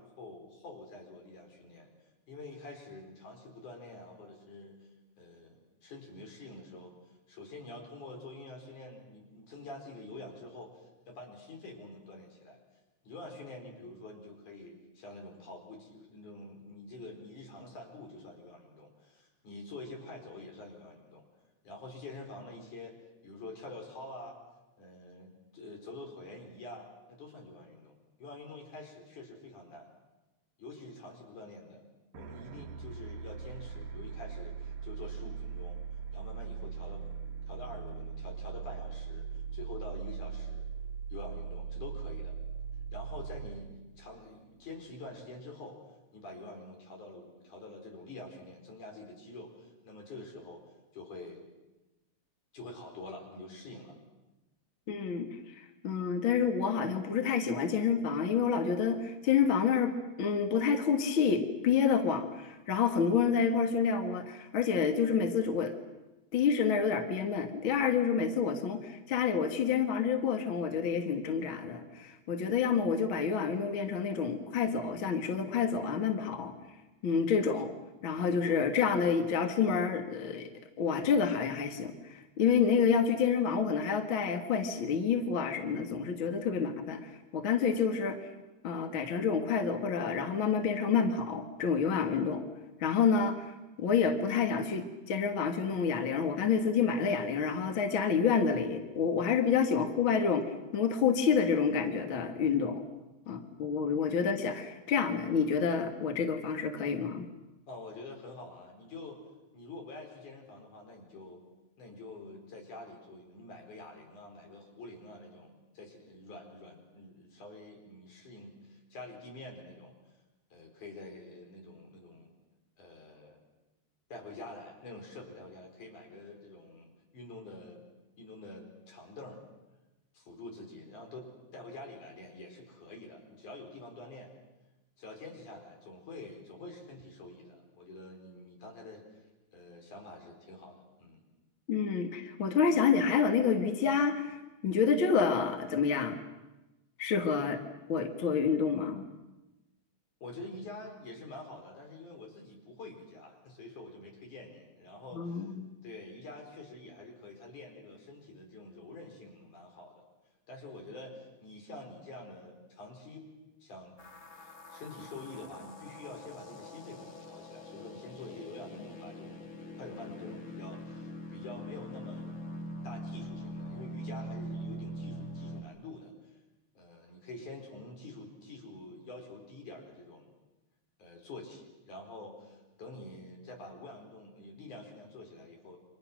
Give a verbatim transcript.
后后再做力量训练，因为一开始你长期不锻炼啊，或者是呃身体没有适应的时候，首先你要通过做力量训练，你你增加自己的有氧之后，要把你的心肺功能锻炼起来。有氧训练，你比如说你就可以像那种跑步机那种，你这个你日常散步就算有氧运动，你做一些快走也算有氧运动。然后去健身房的一些，比如说跳跳操啊，呃呃走走椭圆仪啊，那都算有氧运动。有氧运动一开始确实非常难，尤其是长期不锻炼的，我们一定就是要坚持。比如一开始就做十五分钟，然后慢慢以后调到调到二十多分钟，调调到半小时，最后到一个小时有氧运动，这都可以的。然后在你长坚持一段时间之后，你把有氧运动调到了调到了这种力量训练，增加自己的肌肉，那么这个时候就会就会好多了，你就适应了。嗯嗯，但是我好像不是太喜欢健身房，因为我老觉得健身房那儿嗯不太透气，憋得慌。然后很多人在一块儿训练我，而且就是每次我第一是那儿有点憋闷，第二就是每次我从家里我去健身房这个过程，我觉得也挺挣扎的。我觉得要么我就把有氧运动变成那种快走，像你说的快走啊、慢跑，嗯这种，然后就是这样的，只要出门呃哇这个好像还行。因为你那个要去健身房，我可能还要带换洗的衣服啊什么的，总是觉得特别麻烦。我干脆就是呃改成这种快走，或者然后慢慢变成慢跑这种有氧运动。然后呢，我也不太想去健身房去弄哑铃，我干脆自己买个哑铃，然后在家里院子里，我我还是比较喜欢户外这种能够透气的这种感觉的运动啊。我我我觉得想这样的，你觉得我这个方式可以吗？啊，我觉得很好啊。你就你如果不爱去健身房的话，那你就那你就在家里做，你买个哑铃啊，买个壶铃啊那种，在软软嗯稍微你适应家里地面的那种，呃，可以在那种那种呃带回家来那种设备带回家来，可以买个这种运动的运动的长凳辅助自己，然后都带回家里来练也是可以的。你只要有地方锻炼，只要坚持下来，总会总会是身体受益的。我觉得你你刚才的呃想法是挺好的。嗯，我突然想起还有那个瑜伽，你觉得这个怎么样？适合我作为运动吗？我觉得瑜伽也是蛮好的，但是因为我自己不会瑜伽，所以说我就没推荐你。然后，嗯对瑜伽确实也还是可以，它练这个身体的这种柔韧性蛮好的。但是我觉得你像你这样的长期想身体受益的话，你必须要先把自己的心肺功能调起来。所以说，你先做一些有氧运动，把这种快走慢走这种比较比较没有那么大技术性的，因为瑜伽还是有一定技术技术难度的。呃，你可以先从技术技术要求低一点的这种呃做起，然后等你再把无氧运动、力量训练做起来以后，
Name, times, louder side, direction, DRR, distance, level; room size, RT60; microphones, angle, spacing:
voice 1, 0.0-1.9 2.3-4.8 5.2-6.9 7.3-12.6 13.0-21.2 21.6-23.0 23.2-24.4 24.8-27.9 28.2-29.9 30.6-31.8 32.1-35.8 36.1-37.1 37.5-40.6 41.1-42.4 42.9-45.8 46.1-50.6 50.9-51.4 52.5-54.0 104.2-104.3 107.7-109.2 109.5-111.4 111.8-119.9 120.5-122.3 122.8-123.4 124.1-127.8 128.2-129.4 130.1-134.3 135.0-139.2 139.5-141.2 147.3-147.5 150.2-155.5 155.8-160.0 160.5-163.2 163.6-164.0 164.3-172.3 172.8-176.4 176.8-180.3 181.0-185.8, left 2 dB, 85° left, 1 dB, 6.0 m, -47 dB
Short Tension, 32.1-44.9, right 6 dB, 75° right, 2.4 m, -40 dB
voice 2, 54.9-55.3 55.6-65.7 66.3-76.5 77.0-77.7 78.0-80.5 80.8-88.2 88.6-92.4 92.8-93.5 93.8-100.4 100.7-102.8 103.3-107.3 141.7-144.4 144.6-146.2 147.0-147.6 147.9-149.0 155.1-155.7, left 6 dB, 45° left, 6 dB, 2.2 m, -28 dB
sound 1, 164.0-175.6, equal, 30° left, 1.7 m, -43 dB
29.5 x 25.0 x 6.2 m, 1.0 s
omnidirectional pair, 3.4 m